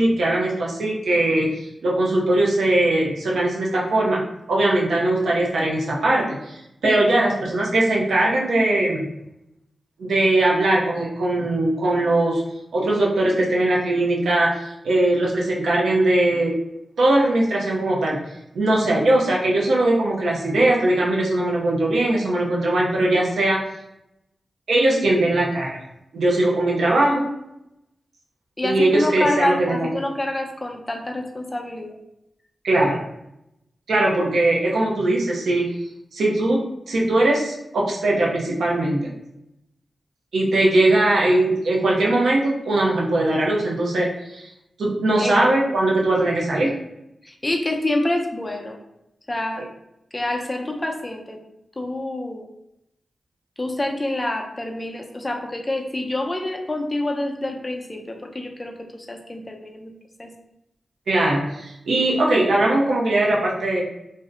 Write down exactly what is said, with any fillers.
que hagan esto así, que los consultorios se, se organicen de esta forma. Obviamente a mí me gustaría estar en esa parte, pero ya las personas que se encarguen de, de hablar con, con, con los otros doctores que estén en la clínica, eh, los que se encarguen de toda la administración como tal, no sea yo, o sea, que yo solo doy como que las ideas, te digan, mira, eso no me lo encuentro bien, eso me lo encuentro mal, pero ya sea ellos quien den la cara. Yo sigo con mi trabajo y, y ellos que sean lo que tengan. Así tú no cargas con tanta responsabilidad. Claro, claro, porque es como tú dices, si, si, tú, si tú eres obstetra principalmente y te llega, en, en cualquier momento una mujer puede dar a luz, entonces tú no sabes cuándo es que tú vas a tener que salir. Y que siempre es bueno, o sea, que al ser tu paciente, tú, tú ser quien la termines, o sea, porque que si yo voy de, contigo desde el principio, porque yo quiero que tú seas quien termine mi proceso. Claro, y ok, hablamos como que ya de la parte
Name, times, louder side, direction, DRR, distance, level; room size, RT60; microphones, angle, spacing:
voice 1, 0.0-1.5 1.8-4.2 4.5-9.1 10.0-12.4 12.7-16.5 17.0-18.2 18.5-23.6 24.7-25.8 26.1-27.3 28.6-29.9 32.6-33.0 33.9-35.8 36.1-36.6 36.9-39.0 40.3-44.5 44.8-46.7 61.1-63.8, right 1 dB, 85° right, -3 dB, 0.6 m, -20 dB
voice 2, 28.6-31.9 45.2-45.6 47.2-48.8 49.3-49.7 50.1-51.4 51.8-52.5 53.6-59.9 60.2-60.3, left 1 dB, 30° left, 3 dB, 0.5 m, -27 dB
2.6 x 2.1 x 3.7 m, 0.84 s
cardioid pair, 40°, 0 cm